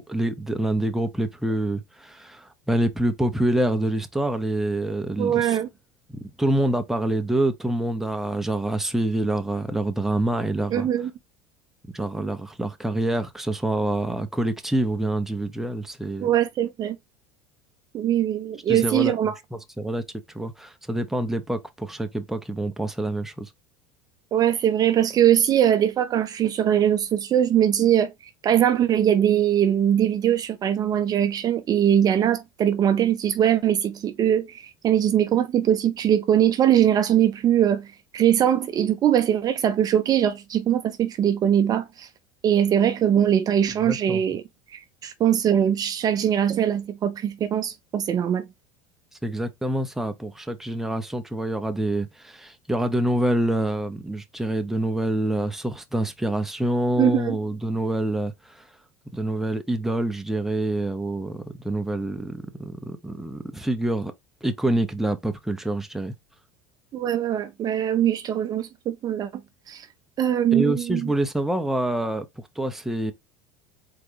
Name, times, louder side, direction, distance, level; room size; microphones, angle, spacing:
voice 1, 0.0-5.6 6.4-10.9 11.9-16.3 18.7-23.5 43.8-44.2 49.2-58.7 59.1-64.1 64.4-66.1 70.5-73.1, right 1 dB, 5° right, 0.8 m, -26 dB
voice 2, 5.2-5.7 10.7-11.1 16.2-17.0 17.9-19.3 24.3-28.1 28.4-42.1 42.4-44.4 44.7-48.5 57.0-57.4 66.9-69.3 69.7-69.9 70.2-71.1, right 10 dB, 40° right, 0.6 m, -21 dB
4.0 x 3.2 x 3.5 m
supercardioid pair, 95°, 10 cm